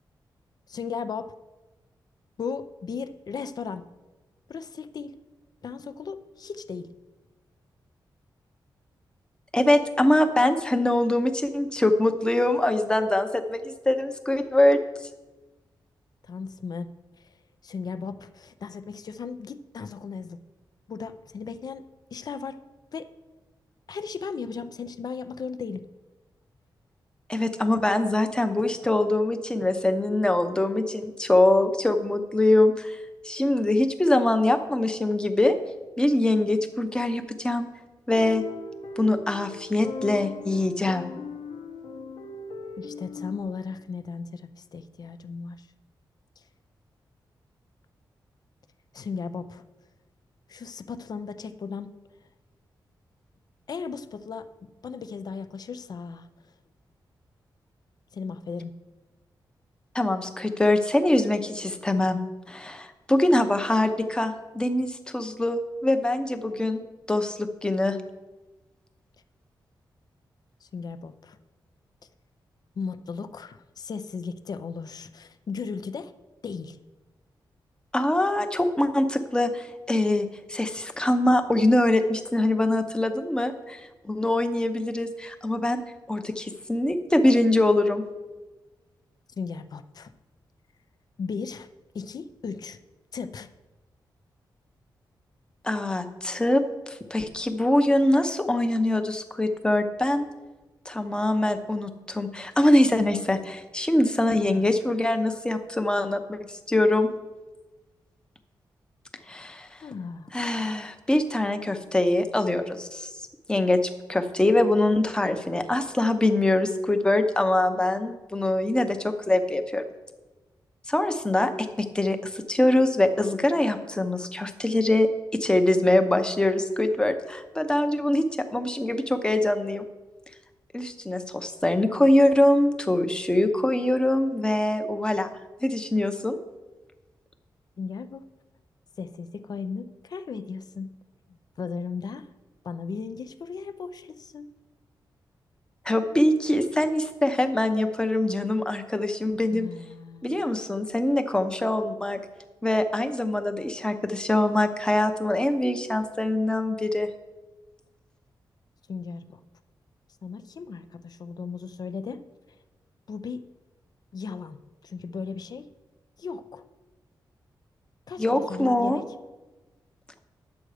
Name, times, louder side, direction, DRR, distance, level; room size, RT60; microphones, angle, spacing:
voice 1, 0.7-1.3 2.4-3.8 4.5-5.1 5.6-6.9 16.2-16.9 17.2-17.3 17.6-20.4 20.9-21.8 22.1-22.6 22.9-23.1 23.9-25.8 42.8-45.7 46.4-46.5 48.9-49.6 50.5-51.9 53.7-56.3 58.1-58.8 70.6-71.4 72.8-76.1 76.4-76.8 89.4-90.1 91.2-91.7 91.9-92.8 93.1-93.5 104.4-104.7 109.8-110.3 137.8-138.2 139.0-140.9 141.6-142.3 142.6-144.5 149.5-150.4 158.9-159.4 160.2-162.2 163.1-163.4 164.1-165.7 166.2-166.6 168.1-169.0, left 5 dB, 55° left, 11 dB, 0.6 m, -36 dB
voice 2, 9.5-15.1 27.3-35.5 36.0-37.7 38.1-38.4 39.0-41.1 59.9-62.2 62.5-66.8 67.1-68.0 77.9-85.8 86.1-88.0 95.6-96.6 96.9-100.3 100.9-107.1 109.3-109.8 110.3-113.1 113.5-113.8 114.1-119.8 120.9-121.5 121.8-125.1 125.3-128.2 128.5-129.9 130.7-135.3 135.6-136.4 145.8-149.7 150.2-152.2 152.6-157.1 168.2-169.0, left 1 dB, 10° left, 7 dB, 0.8 m, -23 dB
sound 1, 38.1-43.4, left 3 dB, 85° left, 1.0 m, -38 dB
10.5 x 7.6 x 4.9 m, 1.2 s
wide cardioid pair, 130°, 8 cm